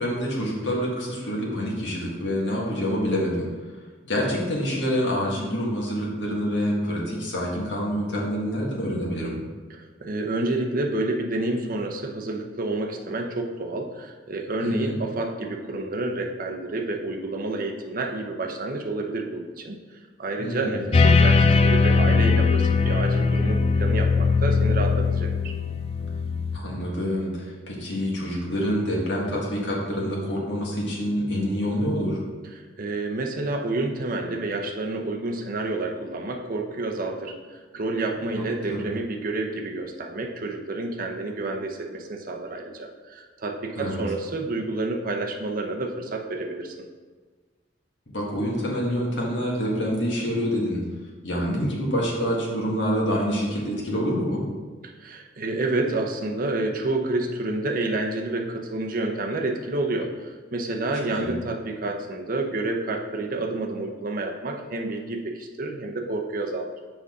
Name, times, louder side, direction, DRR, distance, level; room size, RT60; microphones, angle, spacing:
voice 1, 0.0-3.4 4.1-9.4 14.6-15.0 20.4-20.9 26.5-32.2 38.3-38.8 43.8-44.0 48.1-50.8 51.2-54.4 61.2-61.3, equal, 80° left, -3 dB, 1.7 m, -27 dB
voice 2, 9.7-19.8 20.2-25.5 32.8-46.7 54.8-66.8, right 2 dB, 50° right, 2 dB, 0.8 m, -29 dB
sound 1, 20.9-26.6, left 4 dB, 35° left, 0.4 m, -20 dB
6.1 x 5.4 x 3.7 m, 1.4 s
head